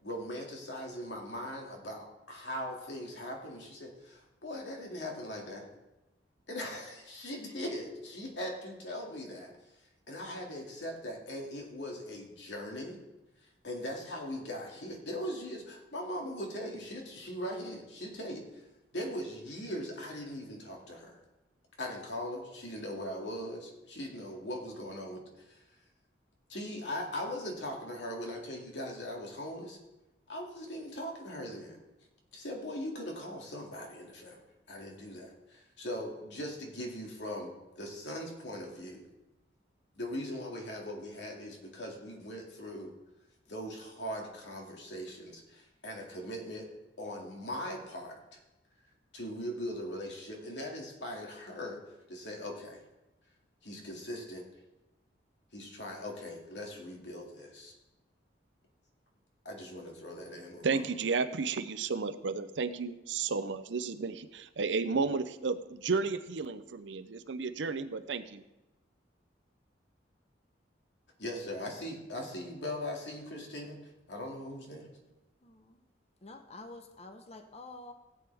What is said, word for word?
romanticizing my mind about how things happen. And she said, boy, that didn't happen like that. And she did. She had to tell me that. And I had to accept that. And it was a journey. And that's how we got here. There was years, my mama will tell you, she she right here, she'll tell you, there was years I didn't even talk to her. I didn't call her. She didn't know where I was. She didn't know what was going on with her. She, I, I wasn't talking to her when I tell you guys that I was homeless. I wasn't even talking to her then. She said, boy, you could have called somebody in the family. I didn't do that. So just to give you from the son's point of view, the reason why we have what we had is because we went through those hard conversations and a commitment on my part to rebuild a relationship. And that inspired her to say, okay, he's consistent. He's trying, okay, let's rebuild this. I just want to throw that in. Thank you, G. I appreciate you so much, brother. Thank you so much. This has been a, a moment of, of journey of healing for me. It's going to be a journey, but thank you. Yes, sir. I see. I see you, Bella. I see you, Christina. I don't know who's next. No, I was. I was like, oh,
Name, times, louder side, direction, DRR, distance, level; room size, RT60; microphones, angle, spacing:
voice 1, 0.0-5.7 6.5-9.5 10.1-13.0 13.6-18.6 18.9-21.2 21.8-25.6 26.5-29.8 30.3-31.8 32.3-34.4 34.7-39.1 40.0-42.9 43.5-46.7 47.0-48.2 49.1-51.8 52.1-52.8 53.6-54.4 55.5-57.7 59.4-60.8 71.2-73.8 74.1-74.9, left 1 dB, 75° left, 0 dB, 2.4 m, -40 dB
voice 2, 60.6-68.4, right 4 dB, 80° right, 12 dB, 0.6 m, -33 dB
voice 3, 75.4-75.8 76.2-77.9, left 2 dB, 35° left, 6 dB, 0.8 m, -48 dB
16.5 x 8.6 x 3.5 m, 1.0 s
head